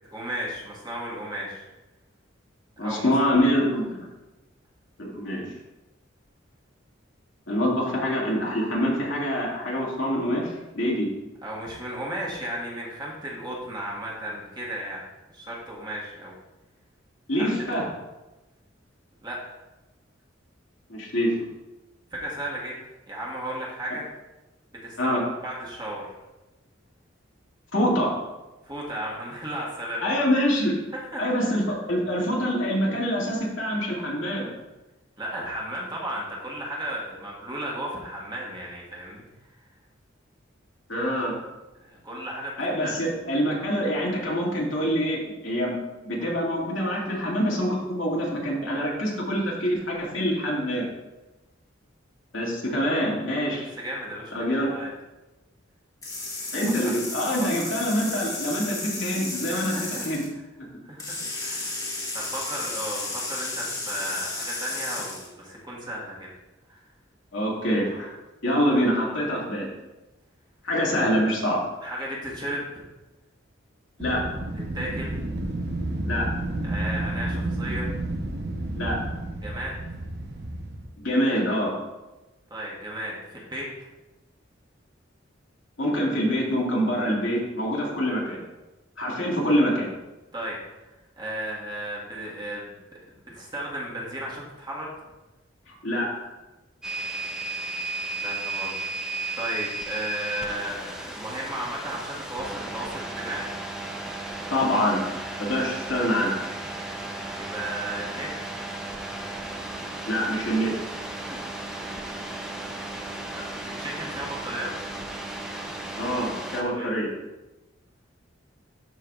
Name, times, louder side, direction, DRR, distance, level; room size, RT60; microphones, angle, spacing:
voice 1, 0.1-1.6 2.8-3.1 11.4-15.0 15.3-16.4 17.4-17.8 19.2-19.6 22.1-22.7 23.1-24.1 24.8-26.1 28.6-30.0 30.9-31.5 35.2-39.2 41.8-43.1 53.5-54.9 57.4-57.5 59.5-60.1 60.8-61.7 62.1-66.3 66.7-66.8 71.0-71.1 71.8-72.7 74.5-75.2 76.6-77.9 79.4-79.7 82.5-83.9 90.3-90.6 91.2-92.8 93.1-94.9 98.2-99.0 99.3-103.5 107.3-108.3 111.2-111.4 113.3-114.7 116.5-116.9, right 1 dB, 20° right, -4 dB, 1.5 m, -35 dB
voice 2, 2.8-4.1 5.0-5.4 7.5-11.1 17.3-17.8 20.9-21.3 25.0-25.2 27.7-28.1 30.0-30.8 31.2-34.5 40.9-41.3 42.6-45.7 46.0-50.9 52.3-53.7 54.3-54.7 56.5-60.2 67.3-68.1 68.4-69.7 70.6-71.6 74.0-74.3 76.1-76.3 78.7-79.0 81.0-81.8 85.8-88.4 89.0-89.9 95.7-96.1 104.5-105.0 105.4-106.4 110.1-110.7 116.0-117.1, equal, 80° left, -4 dB, 2.1 m, -25 dB
sound 1, 56.0-60.3 61.0-65.3, left 2 dB, 20° left, 1.3 m, -33 dB
Wind, 74.0-80.9, right 1 dB, 60° right, 0.8 m, -31 dB
sound 2, 96.8-116.6, right 2 dB, 5° right, 0.6 m, -34 dB
12.0 x 4.7 x 2.4 m, 1.1 s
head